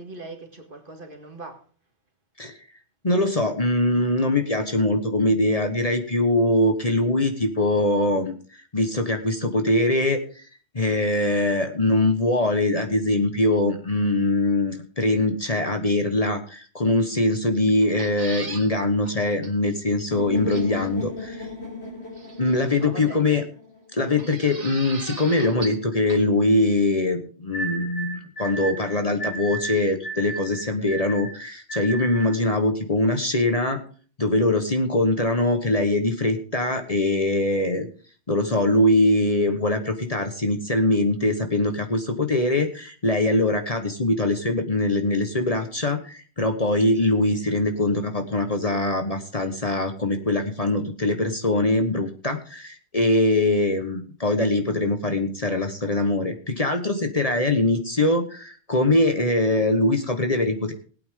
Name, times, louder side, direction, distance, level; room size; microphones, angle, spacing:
voice 1, 0.0-1.6 22.7-23.3, right 3 dB, 50° right, 2.0 m, -40 dB
voice 2, 3.0-10.4 10.7-21.5 22.4-23.4 23.9-33.8 34.2-37.9 38.3-60.7, left 2 dB, 35° left, 1.3 m, -22 dB
sound 1, 17.8-18.7 19.1-19.2 19.4-19.5 20.5-20.9 22.2-22.8 24.2-25.8 26.1-26.2, right 3 dB, 90° right, 2.2 m, -38 dB
sound 2, 20.1-24.1, left 3 dB, 65° left, 4.4 m, -36 dB
sound 3, 27.5-32.4, right 2 dB, 20° left, 2.8 m, -34 dB
19.5 x 8.6 x 3.7 m
omnidirectional pair, 1.2 m